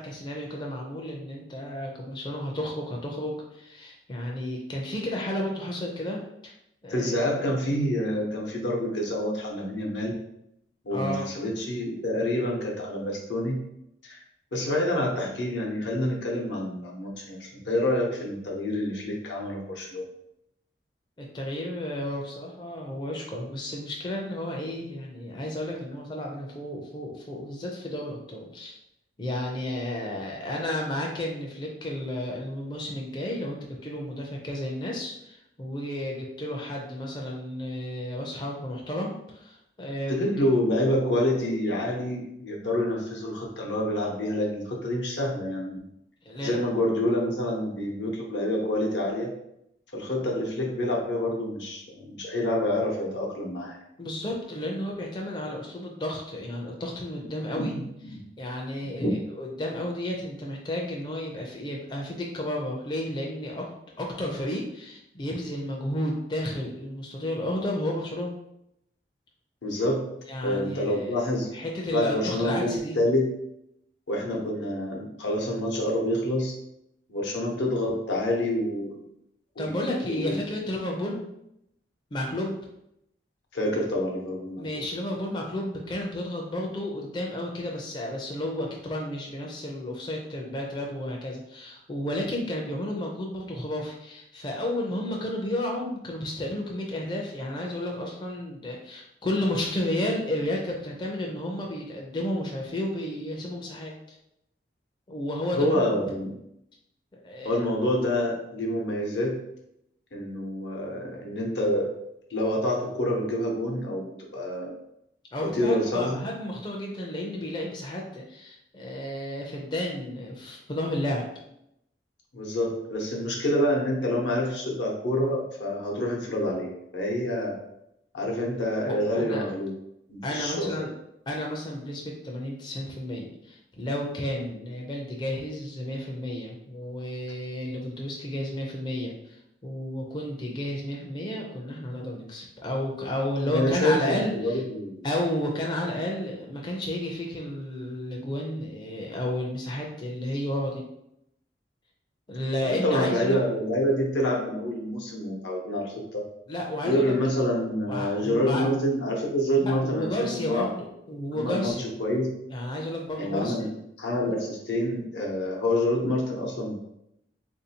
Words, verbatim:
كسيناريو كده معمول ان انت كابونسيانو هتخرج هتخرج يعني كان في كده حاله برضه حصلت كده. في الذهاب كان في كان في ضربة جزاء واضحة لامين يامال وما اه اتحسبتش، تقريبا كانت على باستوني. بس بعيدا عن التحكيم يعني خلينا نتكلم عن عن الماتش نفسه. انت ايه رأيك في التغيير اللي فليك عمله في برشلونة؟ التغيير آه، هو بصراحة هو يشكر، بس المشكلة إن هو إيه، يعني عايز أقول لك إن هو طلع بينا فوق فوق فوق بالذات في دوري الأبطال. يعني آه، أنا معاك إن فليك ال- الموسم الجاي لو أنت جبت له مدافع كذا زي الناس، وجبت له حد مثلا آه، رأس حربة محترم آه، تجيب له لعيبة كواليتي عالي يقدروا ينفذوا الخطة اللي هو بيلعب بيها، لأن الخطة دي مش سهلة يعني. زي ما جوارديولا مثلا بي- بيطلب لعيبة كواليتي عالية، فالخطة اللي فليك بيلعب بيها برضو مش مش أي لاعب هيعرف يتأقلم معاها. بالظبط، لان هو بيعتمد على اسلوب الضغط، يعني الضغط من قدام قوي. يعني قدام قوي ديت انت محتاج ان هو يبقى في يبقى في دكه بره. ليه؟ لان أكت- اكتر فريق بيبذل مجهود داخل المستطيل الاخضر هو برشلونه. بالظبط. انت يعني لو تلاحظ حته ال- طلع الضغط برشلونة العكسي الموسم دي. الثالث واحنا كنا خلاص الماتش قرب يخلص، برشلونة بتضغط عالي و... طب بقول لك ايه، و... فاكر انت ليفربول مع كلوب؟ وفاكر طبعا ليفربول مع كلوب. مش ليفربول مع كلوب كانت بتضغط برضه قدام قوي كده، بس بس اللي هو اكيد طبعا مش بنفس الاوفسايد بقى تراب وهكذا، ولكن كانوا بيعملوا مجهود برضه خرافي. فاول ما هم كانوا بيقعوا كانوا بيستقبلوا كميه اهداف. يعني عايز اقول لك اصلا ده كل ماتشات الريال الريال كانت بتعتمد ان هم بيتقدموا مش عارف ايه وبيسيبوا مساحات، وهو ده كلوب. هو هو آه، الموضوع ده ليه مميزات، انه آه، ان انت لو قطعت الكرة بتجيبها جون او بتبقى او بتبقى خطيرة هجمه لصالحك. هجمه خطيره جدا لان بيلاقي مساحات آه، فدان في ظهر اللاعب. بالظبط. بس المشكلة بقى ان انت لو ما عرفتش تقطع الكورة فهتروح انفراد عليك، فهي عارف انت يا غالب يا انا مغلوب، مفيش انا شاطر. مثلا انا مثلا بنسبة ثمانين تسعين في المية لو كان بلدي جاهز مية في المية وليفاندوفسكي جاهز مية في المية وكوندي جاهز مية في المية كنا احنا هنقدر نكسب، او او اللي هو انا كان على شايف الاقل، ان برضه او كان على الاقل ما كانش هيجي فيك الاجوان اه، او المساحات اللي هي ورا دي. اه لان طبعا عايز اقول اللعيبة لك، اللعيبة دي بتلعب من اول الموسم ومتعودين على الخطة. لا وعايز اقول غير لك مثلا وع- آه، جيرارد ومع مارتن. على فكرة جيرارد لا مارتن انا شايف وجارسيا ان هو برضه عمل ماتش وجارسيا. كويس. يعني عايز اقول لك برضه يعني عمل جارسيا. عمل اسيستين. آه، هو جيرارد مارتن اصلا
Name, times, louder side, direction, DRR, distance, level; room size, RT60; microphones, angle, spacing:
voice 1, 0.0-6.5 6.8-7.3 10.9-11.3 21.2-28.8 29.2-40.3 46.2-46.6 54.0-57.7 58.4-63.7 64.0-68.4 70.3-71.0 71.5-73.0 79.6-81.2 82.1-82.6 84.6-103.9 105.1-105.9 107.1-107.6 115.3-121.3 128.8-129.4 130.2-130.9 131.3-144.6 145.0-150.8 152.3-153.4 156.5-157.1 157.9-158.7 159.6-161.8 162.5-163.7 164.3-164.4, left 1 dB, 25° left, -1 dB, 0.4 m, -32 dB
voice 2, 6.9-10.1 10.8-13.6 14.0-14.2 14.5-20.1 40.1-45.8 46.4-49.3 49.9-53.8 57.6-57.8 58.1-58.2 59.0-59.1 69.6-70.1 70.4-71.5 71.9-73.3 74.1-76.5 77.1-79.0 79.6-79.8 80.1-80.4 83.5-84.7 105.5-106.3 107.4-109.4 110.1-111.9 112.3-114.7 115.4-116.2 122.3-127.5 128.1-129.7 130.1-130.9 143.4-145.1 152.6-156.2 156.8-160.7 161.3-161.7 162.0-162.3 163.2-163.7 164.0-166.7, left 1 dB, 80° left, -1 dB, 0.8 m, -27 dB
3.7 x 2.6 x 2.8 m, 0.80 s
head